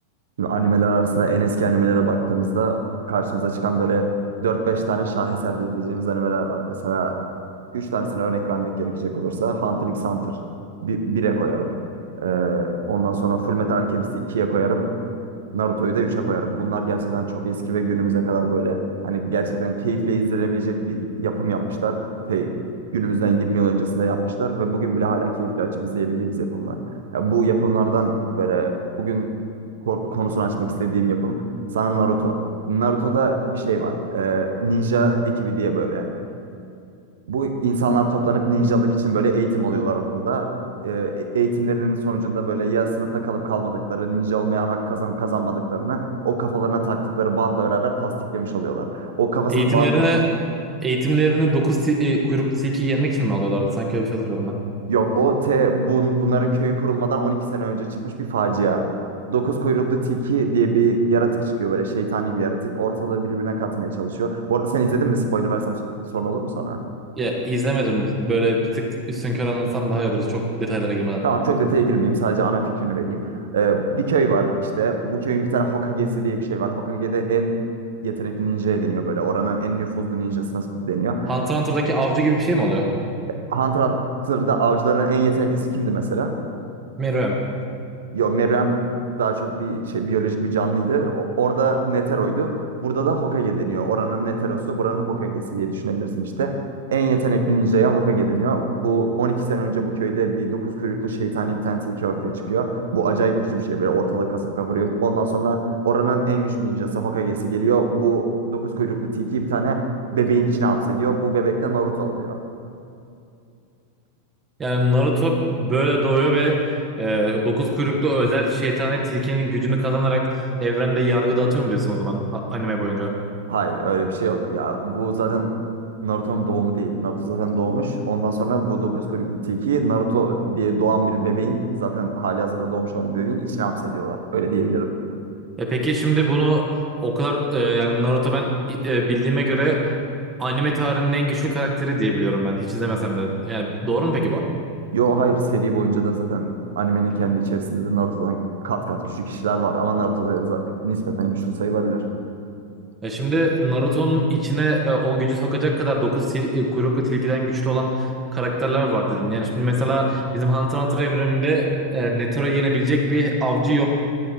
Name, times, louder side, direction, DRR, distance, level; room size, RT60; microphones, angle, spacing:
voice 1, 0.4-2.8 3.1-4.1 4.4-7.1 7.7-10.3 10.8-11.7 12.2-14.9 15.5-18.8 19.0-22.0 22.3-22.5 22.9-26.8 27.1-29.3 29.8-31.4 31.7-32.4 32.7-36.1 37.3-40.5 40.8-49.9 54.9-58.8 59.3-65.8 66.1-66.8 71.2-77.6 78.0-81.3 83.5-86.3 88.1-92.5 92.8-96.6 96.9-109.8 110.1-112.4 123.5-125.5 126.0-134.9 144.9-152.0, right 4 dB, 70° right, 5 dB, 1.1 m, -22 dB
voice 2, 49.5-50.2 50.8-54.6 67.2-71.2 81.3-82.9 87.0-87.4 114.6-116.6 117.0-120.3 120.6-123.1 135.6-139.8 140.4-144.4 153.0-163.8, right 1 dB, 20° right, -1 dB, 1.6 m, -22 dB
11.5 x 8.6 x 4.8 m, 2.5 s
figure-of-eight pair, 90°, 0 cm